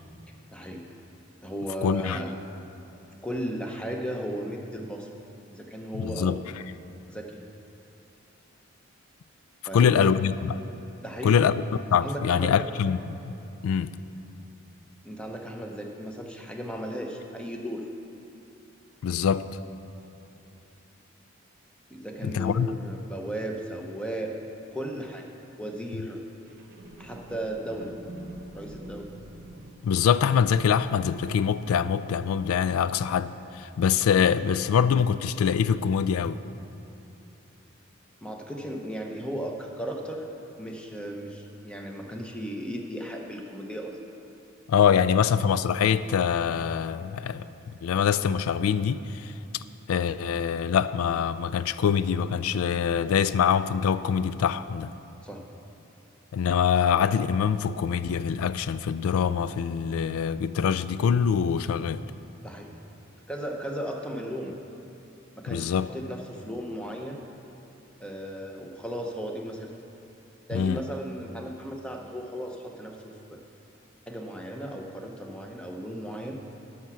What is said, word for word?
ده حقيقي. في هو كل حاجة. في كل حاجة هو مدي البصمة، إذا كان هو بالظبط. ذكي. في كل فاهم؟ الالوان بقى. ده كل حقيقي. الالوان بتاعته عندك أحمد يعني زكي. اكشن. امم. أنت عندك أحمد زكي ما سابش حاجة ما عملهاش، أي دور. بالظبط. إذا كان انت دور هو بواب، سواق، كل حاجة، وزير، حتى الدولة، رئيس الدولة. بالظبط احمد زكي. لا احمد زكي مبدع مبدع مبدع يعني لا اقصى حد. بس بس برضه ما كنتش تلاقيه في الكوميديا قوي. ما أعتقدش إن- يعني هو ككاركتر مش مش يعني ما كانش يدي حق الكوميديا أصلا. اه يعني مثلا في مسرحيه آه، اللي هي مدرسه المشاغبين دي. آه، آه، لا ما ما كانش كوميدي، ما كانش دايس معاهم في الجو الكوميدي بتاعهم ده. صح. انما عادل امام في الكوميديا، في الاكشن، في الدراما، في ال- التراجيدي كله شغال. ده حقيقي. كذا كذا أكتر من لون، ما كانش بالظبط. حاطط نفسه في لون معين. آه وخلاص هو دي مسيرته. زي امم. مثلا انت عندك محمد سعد، هو خلاص حط نفسه في حاجه معينه او كاركتر معين او لون معين،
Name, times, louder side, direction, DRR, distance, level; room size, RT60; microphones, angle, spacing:
voice 1, 0.5-0.9 1.4-2.3 3.2-5.1 5.5-6.4 7.1-7.4 9.6-10.1 11.0-11.5 12.0-12.5 15.0-17.9 21.9-24.3 24.7-25.3 25.6-26.2 27.0-27.9 28.5-29.1 38.2-40.3 40.6-43.9 55.2-55.5 62.4-62.7 63.3-64.6 65.4-67.2 68.0-69.7 70.5-73.4 74.1-76.4, equal, 5° left, 1 dB, 0.7 m, -35 dB
voice 2, 1.8-2.2 5.9-6.4 9.7-10.6 11.2-11.6 11.9-13.3 13.6-13.9 19.0-19.5 22.2-22.7 29.8-36.4 44.7-47.5 47.8-49.3 49.9-54.9 56.3-62.0 65.5-65.9 70.5-70.8, left 7 dB, 85° left, 14 dB, 0.3 m, -24 dB
sound 1, 26.4-33.9 34.5-34.6, right 1 dB, 45° right, 0.9 m, -47 dB
11.5 x 5.8 x 6.1 m, 2.9 s
head